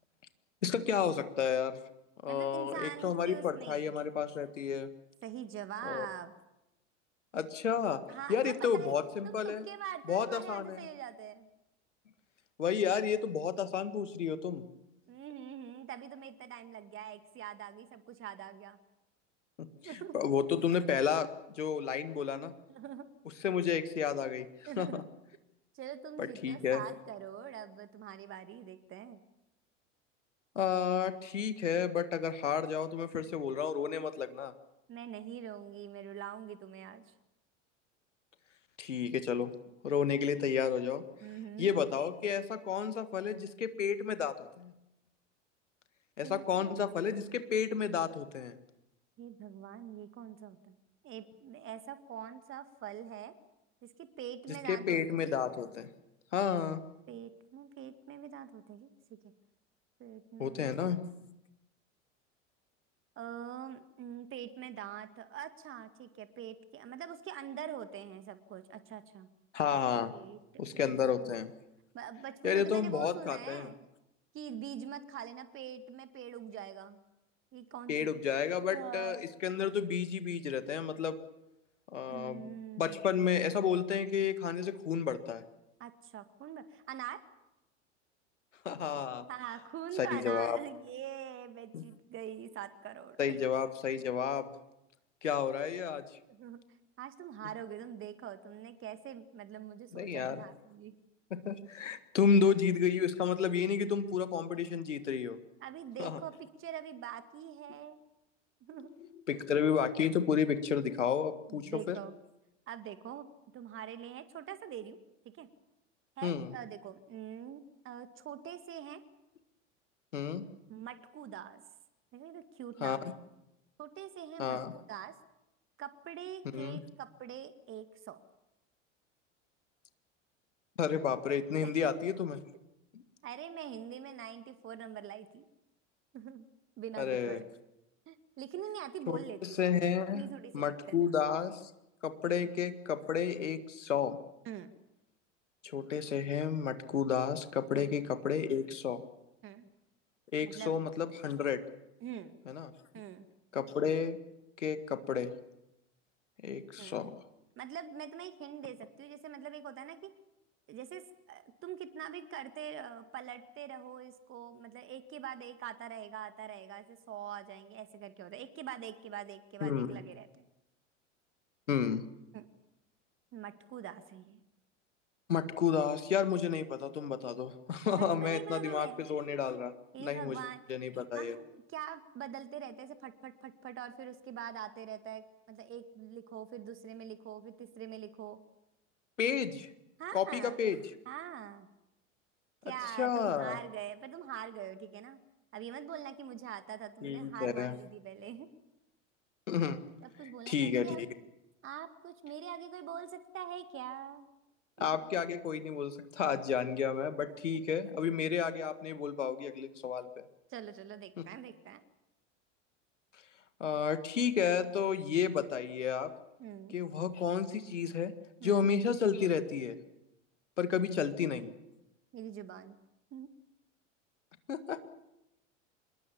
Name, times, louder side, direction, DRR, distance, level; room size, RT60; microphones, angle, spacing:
voice 1, 0.6-1.8 2.2-4.9 5.8-6.1 7.3-8.0 8.3-9.7 10.1-10.9 12.6-14.7 20.1-21.3 21.5-22.5 23.4-24.5 24.8-25.0 26.2-26.8 30.6-34.5 38.8-39.5 39.8-41.0 41.6-44.7 46.2-48.6 54.7-55.9 56.3-56.8 60.4-61.3 69.5-70.1 70.6-71.5 72.4-73.7 77.9-81.2 81.9-82.4 82.8-85.4 88.7-89.2 90.0-90.6 91.7-91.8 93.2-94.4 95.2-96.0 99.9-100.4 101.3-105.4 106.0-106.2 109.3-112.0 116.2-116.5 120.1-120.5 122.8-123.0 124.4-124.7 126.5-126.8 130.8-132.4 132.9-133.0 137.0-137.4 139.4-140.3 140.5-141.7 142.0-144.2 145.6-149.0 150.3-151.6 152.5-152.7 153.5-154.2 154.6-155.3 156.4-157.1 169.6-170.0 171.7-172.0 175.3-179.7 180.0-180.4 180.7-181.4 189.2-189.7 190.1-190.8 193.0-193.6 197.0-197.7 199.5-199.8 200.5-201.1 204.8-210.2 213.6-216.1 216.7-218.1 218.4-219.8 220.6-221.5 224.5-224.8, left 7 dB, 70° left, 11 dB, 1.8 m, -31 dB
voice 2, 2.3-4.0 5.2-6.3 8.1-9.0 9.2-11.5 15.1-18.8 19.8-20.3 22.7-23.1 23.4-23.5 24.7-25.0 25.7-29.2 34.9-37.1 41.2-41.8 46.2-46.8 49.2-50.8 51.0-53.4 53.8-55.3 57.1-59.3 60.0-60.8 63.2-69.3 70.1-71.4 71.9-73.9 74.3-77.0 77.5-78.1 78.7-79.2 82.1-83.0 85.8-87.2 89.3-93.2 96.3-96.6 97.0-100.9 102.4-102.6 105.6-108.0 108.6-108.9 111.5-112.1 112.7-113.3 113.5-115.0 115.2-115.5 116.2-119.0 120.7-121.6 122.1-123.1 123.8-124.6 124.9-125.2 125.8-128.2 131.6-131.9 133.2-135.5 136.1-136.5 136.8-137.5 138.1-139.7 140.1-141.0 142.2-142.5 144.5-144.7 147.7-147.9 149.4-149.7 150.4-150.8 152.0-152.4 152.9-153.3 156.8-157.1 157.6-160.1 160.7-170.5 172.3-172.5 173.3-174.4 178.0-179.1 179.9-180.6 181.1-188.4 190.0-190.6 191.1-191.7 192.6-195.2 195.5-198.5 200.0-201.0 201.6-204.3 204.8-205.1 207.1-207.6 210.5-211.8 216.4-216.8 218.4-218.7 222.1-222.8 223.1-223.3, right 10 dB, 35° right, 10 dB, 2.1 m, -44 dB
26.5 x 21.5 x 7.1 m, 0.90 s
figure-of-eight pair, 80°, 37 cm